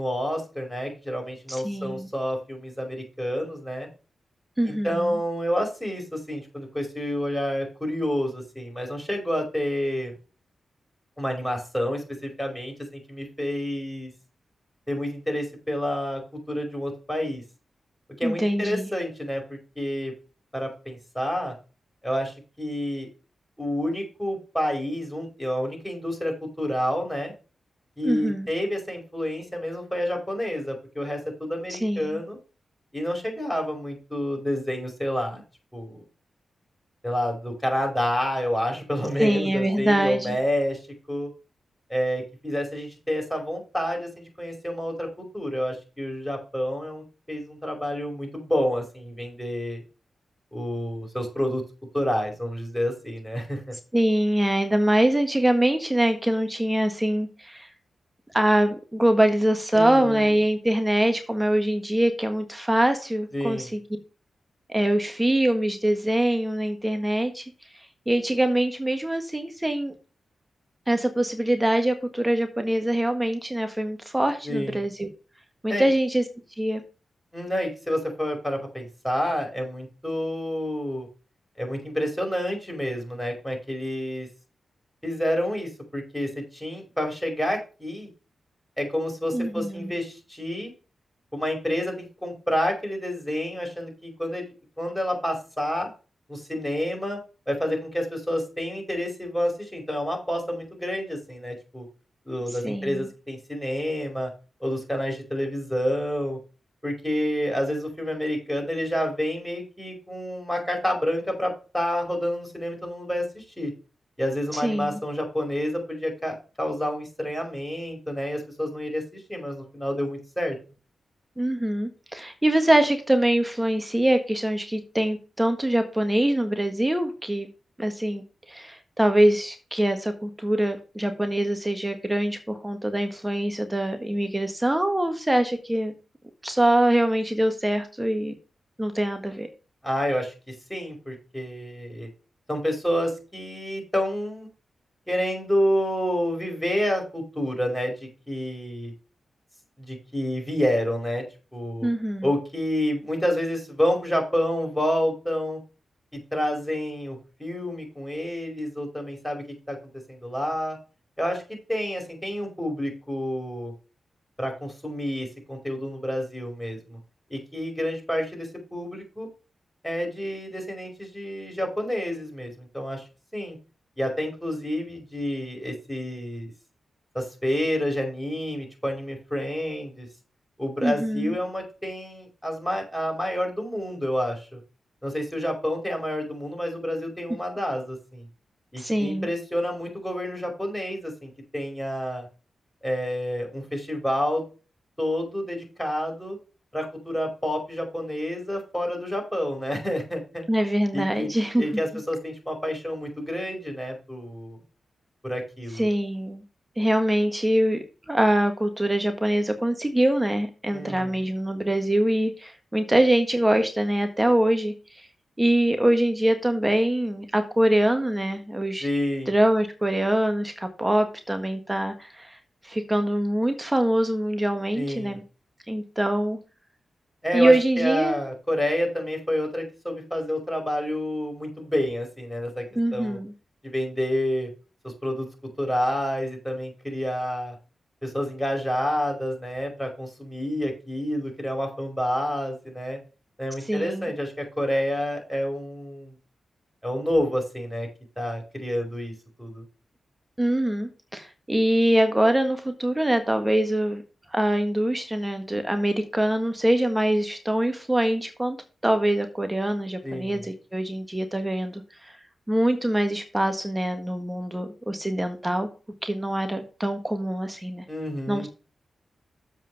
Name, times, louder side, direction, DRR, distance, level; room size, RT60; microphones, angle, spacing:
voice 1, 0.0-3.9 4.6-10.1 11.2-14.1 14.9-16.2 16.5-17.4 18.2-20.1 20.5-21.5 22.0-23.1 23.6-27.3 28.0-32.4 32.9-35.4 35.7-36.0 37.0-40.8 41.1-41.3 41.9-49.8 50.5-51.6 51.9-53.7 59.7-60.4 63.3-63.7 74.4-74.8 75.7-75.9 77.3-81.1 81.6-84.3 85.0-88.1 88.8-90.7 91.3-95.9 96.3-97.2 97.5-101.9 102.2-104.3 104.6-106.4 106.8-113.7 114.2-120.6 139.8-142.1 142.5-144.5 145.1-148.9 149.8-151.2 151.5-151.9 152.2-155.6 156.1-159.8 160.1-160.8 161.2-163.7 164.4-167.0 167.3-169.3 169.8-173.0 173.3-173.6 174.0-176.5 177.1-180.1 180.6-184.6 185.0-188.3 188.7-192.3 192.8-194.4 195.0-196.4 196.7-200.4 200.9-201.3 201.6-204.6 205.2-205.9 210.7-211.2 218.8-219.3 224.7-225.2 227.2-233.2 233.6-234.5 234.8-235.3 235.6-237.6 238.0-243.0 243.4-246.1 246.8-247.9 248.2-249.1 249.4-249.6 260.0-260.5 267.9-268.5, equal, 5° left, 1 dB, 5.1 m, -29 dB
voice 2, 1.5-2.1 4.6-5.2 18.2-18.9 28.0-28.5 31.8-32.2 39.2-40.3 53.9-57.7 58.3-63.8 64.7-67.4 68.1-69.9 70.9-75.1 75.6-76.2 76.6-76.8 89.3-89.9 102.6-103.1 114.5-115.0 121.4-127.5 127.8-128.2 128.5-135.9 136.4-138.3 138.8-139.5 151.8-152.3 180.8-181.4 188.8-189.3 200.5-201.6 205.8-206.4 206.8-215.1 215.4-218.9 219.3-222.4 222.6-225.2 225.7-226.4 227.3-228.2 232.8-233.3 243.7-244.1 250.4-254.0 254.3-258.6 258.8-262.2 262.5-265.7 266.0-267.8 268.3-268.5, right 1 dB, 15° right, 7 dB, 1.5 m, -24 dB
7.5 x 5.1 x 6.5 m, 0.33 s
cardioid pair, 45°, 0 cm